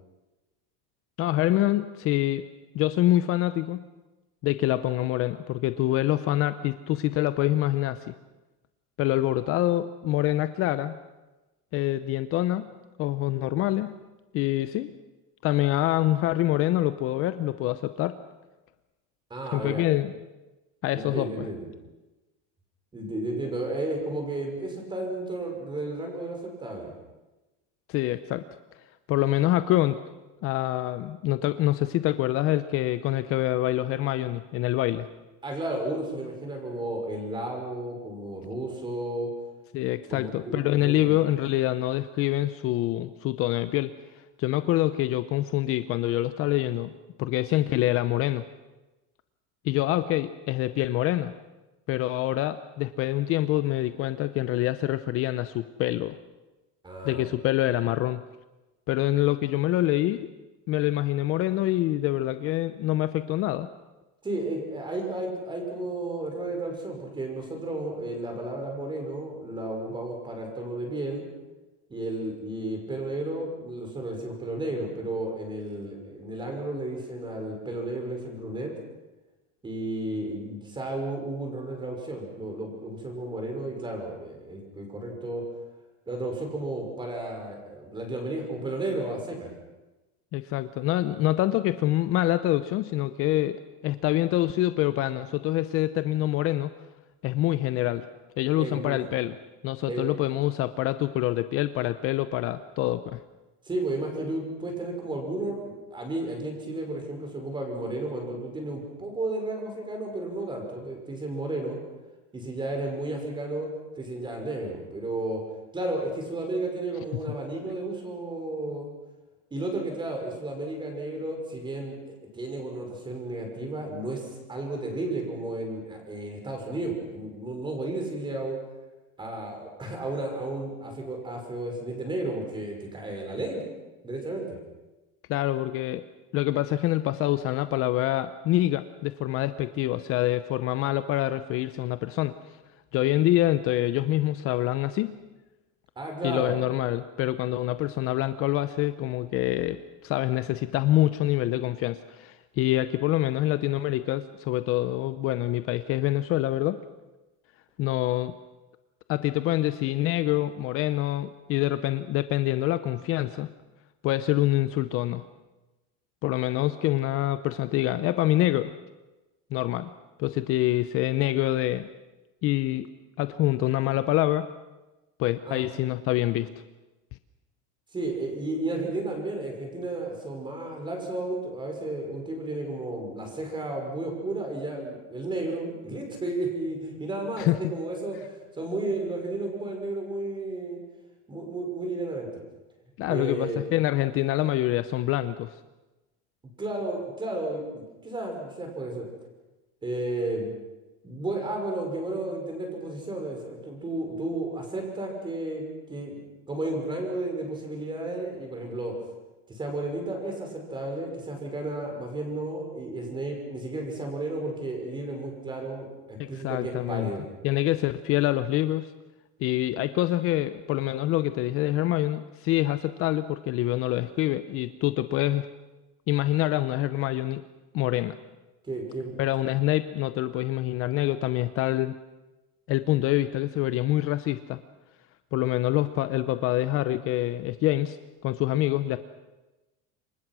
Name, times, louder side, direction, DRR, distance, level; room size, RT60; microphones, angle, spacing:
voice 1, 1.2-2.4 2.7-3.8 4.4-8.1 9.0-10.9 11.7-12.7 13.0-14.0 14.3-14.9 15.4-18.2 19.5-20.1 20.8-21.5 27.9-28.4 29.1-30.0 30.4-35.1 39.7-43.9 44.4-46.9 47.2-48.5 49.6-51.3 51.9-56.2 57.0-58.2 58.9-60.3 60.7-63.7 90.3-93.6 93.8-96.7 97.2-98.1 98.4-99.4 99.6-103.2 135.3-136.0 136.3-142.3 142.9-145.2 146.2-156.8 157.8-158.3 159.1-163.5 164.0-165.2 166.2-168.7 169.5-169.9 170.2-171.9 172.4-172.9 173.2-174.5 175.2-176.5 187.4-187.6 193.0-195.6 216.2-217.1 217.4-218.9 219.4-225.5 226.1-227.4 227.7-228.2 229.2-232.0 232.7-234.6 235.3-238.0 238.2-239.0, left 15 dB, 40° left, 12 dB, 0.8 m, -26 dB
voice 2, 19.3-19.9 20.9-21.7 22.9-26.9 35.4-39.3 40.1-41.2 56.8-57.2 64.2-71.2 71.9-78.7 79.6-85.4 86.1-89.5 98.5-99.0 99.9-100.1 103.6-111.8 112.3-113.7 113.9-115.4 115.7-118.9 119.5-128.6 129.2-133.6 134.0-134.6 146.0-146.5 175.4-175.7 177.9-190.8 191.3-192.3 193.1-193.6 196.6-199.1 199.8-200.5 201.0-206.2 206.5-209.0 209.5-217.2 228.6-229.2, right 2 dB, 15° right, 3 dB, 5.6 m, -33 dB
27.5 x 24.0 x 6.2 m, 1.1 s
cardioid pair, 160°, 33 cm